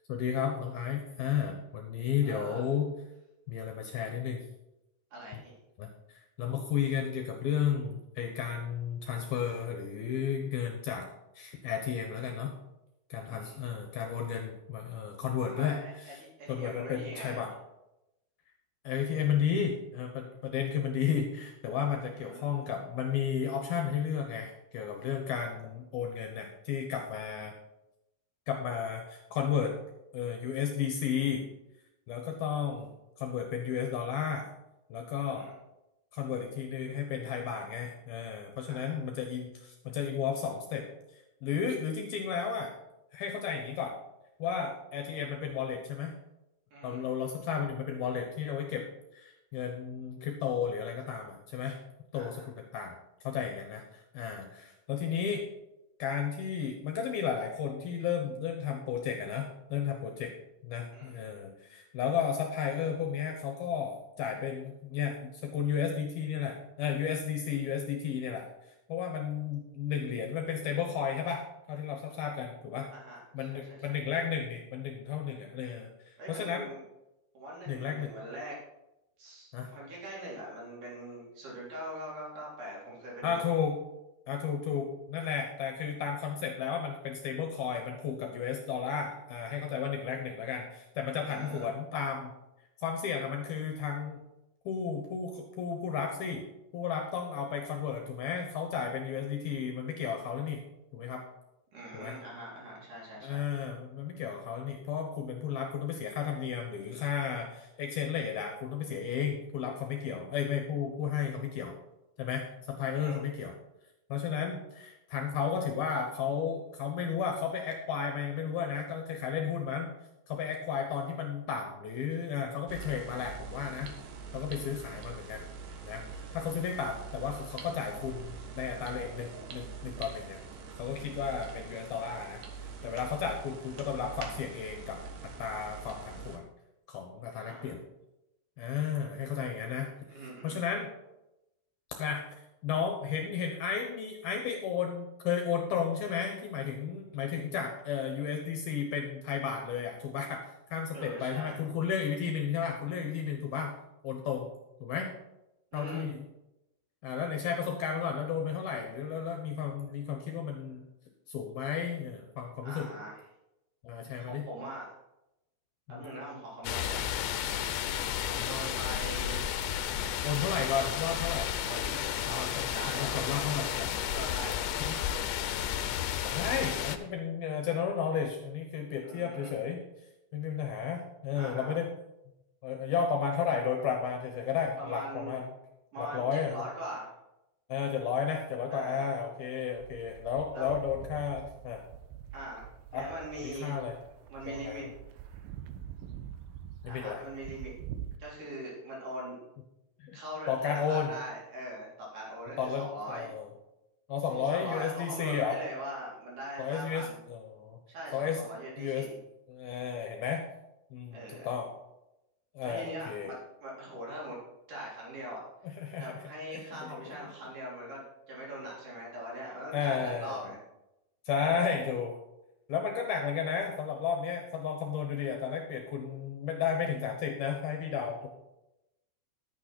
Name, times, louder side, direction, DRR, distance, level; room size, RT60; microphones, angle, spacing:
voice 1, 0.1-2.9 3.5-4.4 5.8-11.0 11.4-12.5 13.1-16.2 16.5-17.5 18.8-27.5 28.5-29.7 30.1-31.4 32.1-34.5 34.9-35.5 36.1-40.9 41.1-42.7 43.1-43.9 44.4-46.1 46.8-48.9 49.1-51.8 52.1-52.9 53.2-55.4 56.0-60.3 60.6-68.5 68.9-71.4 71.7-72.9 73.3-76.7 77.7-78.1 79.5-79.7 83.2-83.8 84.3-92.3 92.8-94.2 94.7-96.5 96.7-100.6 100.9-101.2 101.9-102.2 103.2-111.7 112.2-113.5 114.1-119.9 120.3-123.9 124.3-125.5 125.8-126.0 126.3-130.4 130.8-132.4 132.8-136.4 136.9-137.8 138.6-140.9 142.0-142.2 142.6-153.7 154.0-154.5 154.8-155.1 155.7-156.2 157.0-160.8 161.3-162.9 163.8-164.5 165.9-166.1 168.1-168.6 170.2-171.8 172.3-173.9 174.8-175.0 176.2-179.8 180.3-181.9 182.6-185.5 186.0-186.6 187.7-191.8 192.9-193.1 193.4-193.9 194.5-194.8 196.8-197.2 200.0-200.2 200.5-201.1 202.6-203.5 204.1-205.6 206.6-207.8 208.1-208.5 208.8-209.1 209.5-210.4 210.9-211.7 212.5-213.3 215.6-216.2 216.5-217.0 219.7-220.5 221.3-222.2 222.7-228.3, left 8 dB, 70° left, 3 dB, 2.6 m, -33 dB
voice 2, 2.2-2.6 5.1-5.5 13.1-13.6 15.5-17.4 22.1-22.5 35.3-35.5 38.7-39.0 46.7-47.0 52.1-52.5 60.9-61.1 72.9-73.9 76.2-76.8 77.3-78.6 79.2-83.5 91.2-91.7 101.7-103.4 112.9-113.2 137.4-137.8 140.1-140.6 150.9-151.6 155.7-156.0 162.6-163.1 164.2-164.9 165.9-167.1 168.2-169.4 171.7-173.3 174.0-174.7 179.0-179.6 181.3-181.8 184.8-185.4 185.9-187.1 188.7-189.0 190.5-190.8 192.3-193.8 194.3-194.9 196.8-197.7 198.2-199.4 200.1-203.3 204.3-207.2 207.9-209.2 211.1-211.5 212.6-214.4 214.7-215.4 216.0-218.0 218.3-220.6, equal, 50° right, -4 dB, 4.8 m, -42 dB
sound 1, 122.7-136.4, right 5 dB, 65° right, 2.6 m, -44 dB
sound 2, 166.6-177.0, left 10 dB, 90° left, 3.1 m, -32 dB
sound 3, 189.7-198.2, right 10 dB, 85° right, 2.1 m, -45 dB
11.5 x 9.0 x 4.4 m, 0.89 s
omnidirectional pair, 5.1 m